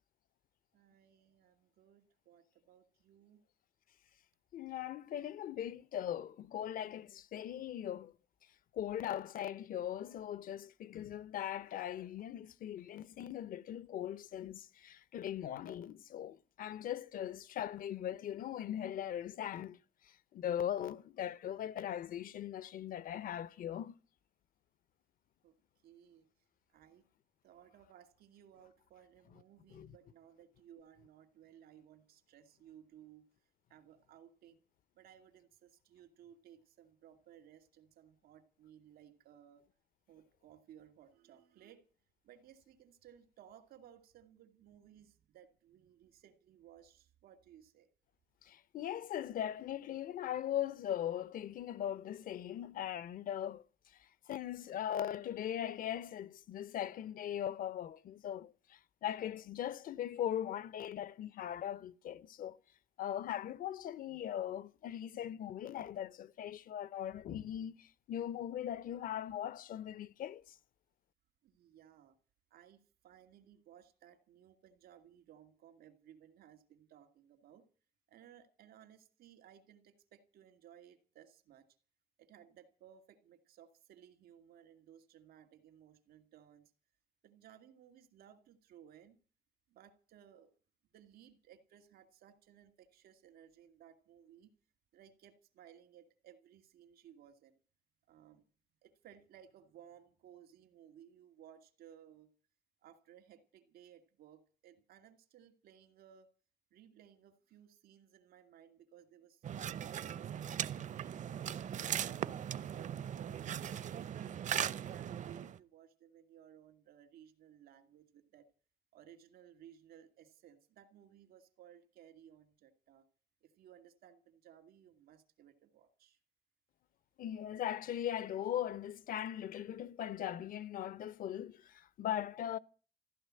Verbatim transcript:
I am good. What about you? Mm, I'm feeling a bit uh, cold, like it's very uh, cold outside here. So, just because of that, I am experiencing a little cold since today morning. So, I'm just uh, struggling with, you know, inhalers and the that vaporization machine that I have here. Okay. I thought of asking you out for a movie, but now that you are not well, I won't stress you to have a outing. But I would insist you to take some proper rest and some hot meal like a hot coffee or hot chocolate. But yes, we can still talk about some good movies that we recently watched. What do you say? Yes, yes, definitely. Even I was uh, thinking about the same, and uh, since uh, today, I guess it's the second day of our working, so like it's just before one day that we had a weekend. So, uh, have you watched any uh, recent movie like that's a fresh one, or any new movie that you have watched on the weekends? Yeah, I finally watched that new Punjabi rom-com everyone has been talking about. And, and honestly, I didn't expect to enjoy it this much. It had that perfect mix of silly humor and those dramatic emotional turns Punjabi movies love to throw in. But uh, the lead actress had such an infectious energy in that movie that I kept smiling at every scene she was in. Um, it felt like a warm, cozy movie you watched uh, after a hectic day at work. And, and I'm still playing a, replaying a few scenes in my mind because they were so memorable. What do you think of this rom-com movies if you watch them in your own uh, regional language with that original regional essence? That movie was called Carry On Jatta. If you understand Punjabi, you must give it a watch. Yes, actually, I do understand little bit of Punjabi and not the full, but. Uh,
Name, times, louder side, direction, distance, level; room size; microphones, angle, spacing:
voice 1, 0.7-3.4 25.4-25.6 25.8-26.3 26.7-27.1 27.4-33.3 33.7-34.6 34.9-39.6 40.1-41.9 42.2-47.9 71.4-72.2 72.5-77.7 78.1-81.7 82.2-86.7 87.2-89.2 89.7-90.5 90.9-94.5 94.9-97.6 98.1-98.4 98.8-102.3 102.8-106.3 106.7-110.3 110.7-118.5 118.9-123.1 123.4-126.2, right 10 dB, 80° right, 2.5 m, -60 dB
voice 2, 4.5-8.1 8.7-19.8 20.3-23.9 29.7-29.9 48.5-53.6 54.3-62.6 63.0-70.6 127.2-132.6, left 10 dB, 65° left, 0.7 m, -40 dB
sound 1, 109.4-115.6, right 9 dB, 55° right, 0.7 m, -39 dB
14.5 x 11.5 x 7.6 m
cardioid pair, 100°, 15 cm